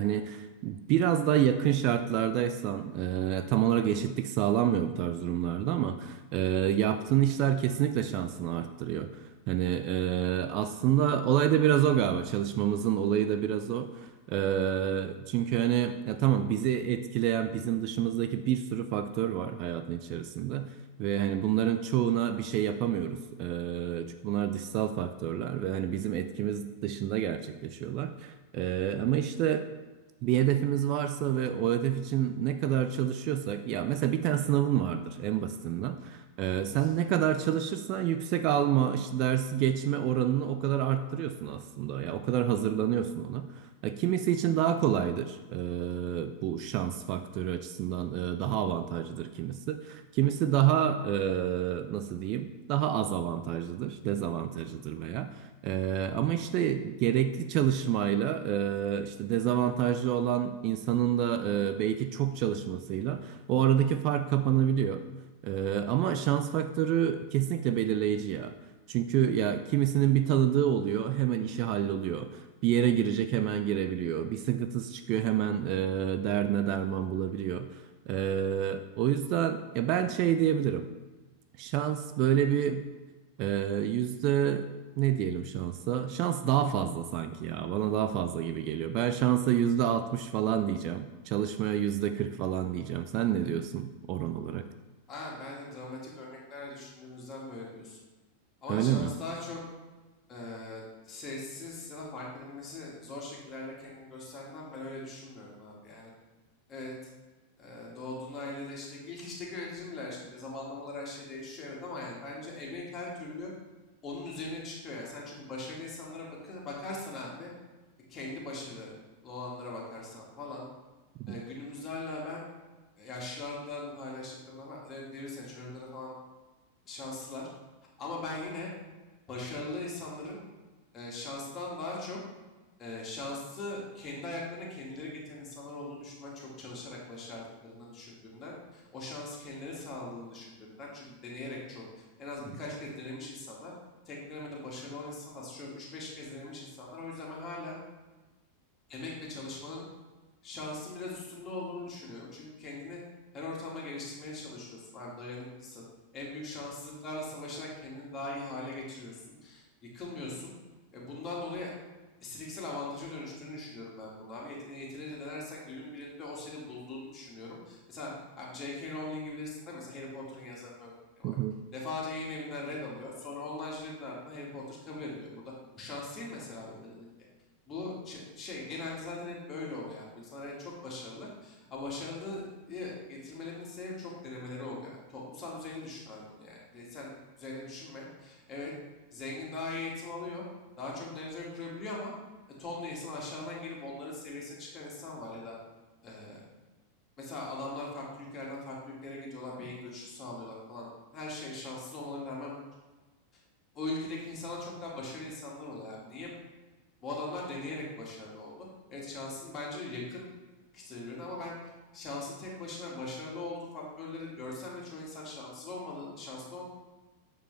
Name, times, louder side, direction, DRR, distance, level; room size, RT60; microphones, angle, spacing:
voice 1, 0.0-9.1 9.5-29.6 30.2-65.0 65.4-68.5 68.9-80.8 81.6-82.8 83.4-84.7 85.0-94.7 98.7-99.1 121.2-121.4 171.2-171.6, right 10 dB, 40° right, 10 dB, 0.3 m, -28 dB
voice 2, 36.4-36.9 95.1-98.0 98.6-99.6 100.3-106.1 106.7-106.9 107.6-113.5 114.0-117.5 118.1-118.9 119.2-120.6 121.3-122.5 123.0-126.1 126.9-127.5 128.0-128.7 129.3-130.4 130.9-132.2 132.8-141.9 142.2-143.7 144.1-147.8 148.9-149.8 150.4-153.0 153.3-155.9 156.1-159.6 159.9-160.5 160.9-161.7 162.2-171.4 171.7-177.1 177.7-187.1 187.4-188.7 189.1-190.4 190.8-192.1 192.6-195.6 196.0-196.4 197.2-202.6 203.7-206.3 207.0-208.5 208.9-210.3 210.7-211.5 211.9-216.6, left 2 dB, 25° left, -4 dB, 2.1 m, -40 dB
8.6 x 4.6 x 3.3 m, 1.2 s
figure-of-eight pair, 90°, 0 cm